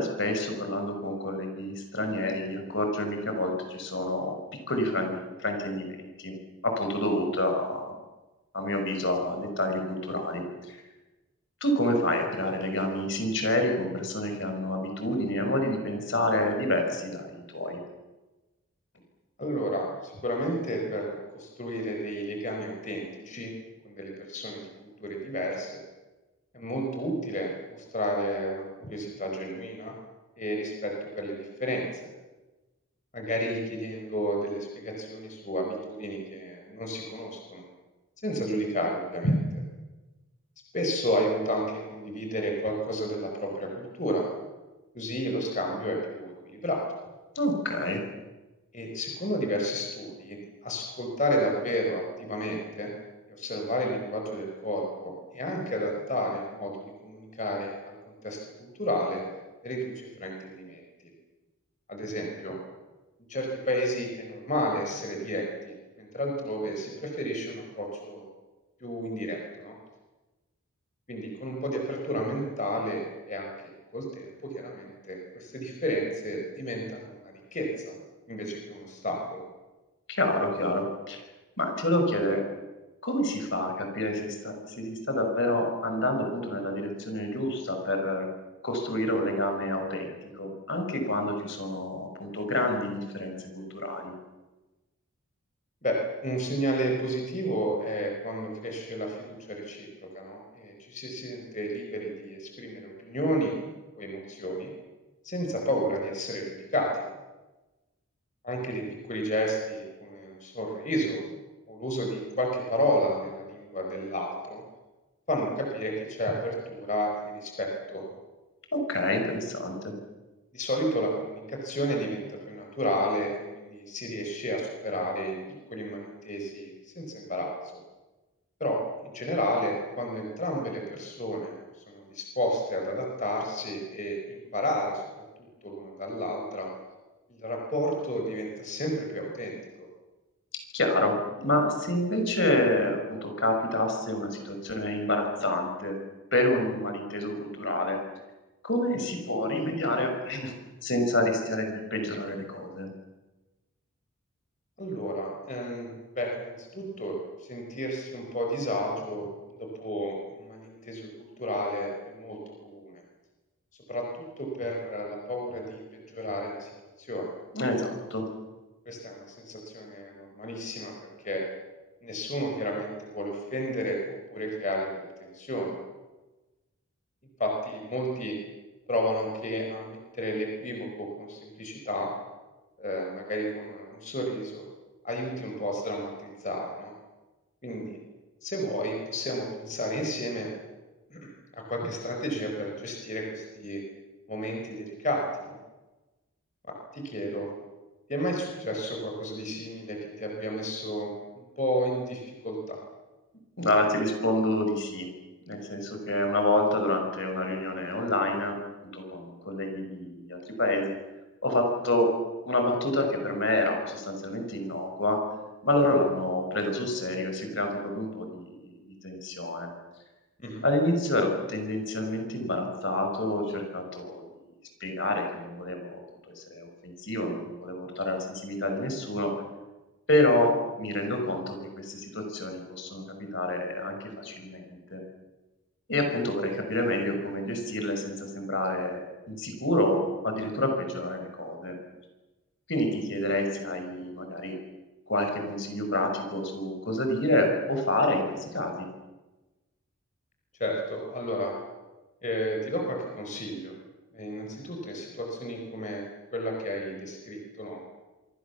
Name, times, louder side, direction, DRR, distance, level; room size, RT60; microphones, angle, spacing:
voice 1, 0.0-4.3 4.7-5.9 6.2-6.4 6.6-8.0 8.5-10.8 11.6-17.8 47.4-48.0 80.2-81.2 81.6-82.6 83.0-88.3 88.6-94.1 118.7-119.9 140.7-146.0 146.3-148.0 148.6-150.5 150.8-152.9 167.5-168.3 203.6-205.1 205.5-208.5 208.9-210.9 211.4-212.1 212.5-215.2 215.6-219.7 220.6-224.2 224.8-226.0 226.4-229.3 230.1-233.0 233.3-235.0 235.9-241.8 242.7-244.6 245.1-248.9, left 1 dB, 55° left, 4 dB, 5.7 m, -28 dB
voice 2, 19.4-23.5 23.8-25.8 26.5-29.9 30.4-31.9 33.1-37.6 38.2-39.3 40.7-44.2 44.9-46.8 48.7-52.9 53.3-59.2 59.6-60.8 61.9-62.6 63.3-68.3 68.8-69.7 71.1-77.9 78.3-79.4 95.8-99.9 100.1-103.5 104.0-104.7 105.2-107.0 108.4-111.2 111.7-114.6 115.3-118.0 120.5-125.4 125.7-127.5 128.6-128.8 129.0-131.5 131.9-135.0 135.6-136.7 137.3-139.6 154.8-162.4 162.6-163.0 163.9-166.7 167.0-167.3 168.8-170.9 171.2-171.4 172.0-175.8 177.4-178.4 178.9-182.1 182.8-184.6 185.0-186.9 187.6-188.0 188.4-190.5 191.1-193.8 194.3-195.6 196.7-197.5 198.1-202.8 220.4-220.6 250.6-251.5 252.2-253.7 254.1-256.0 256.3-257.8, equal, 35° left, 1 dB, 5.0 m, -32 dB
26.5 x 26.0 x 7.2 m, 1.1 s
head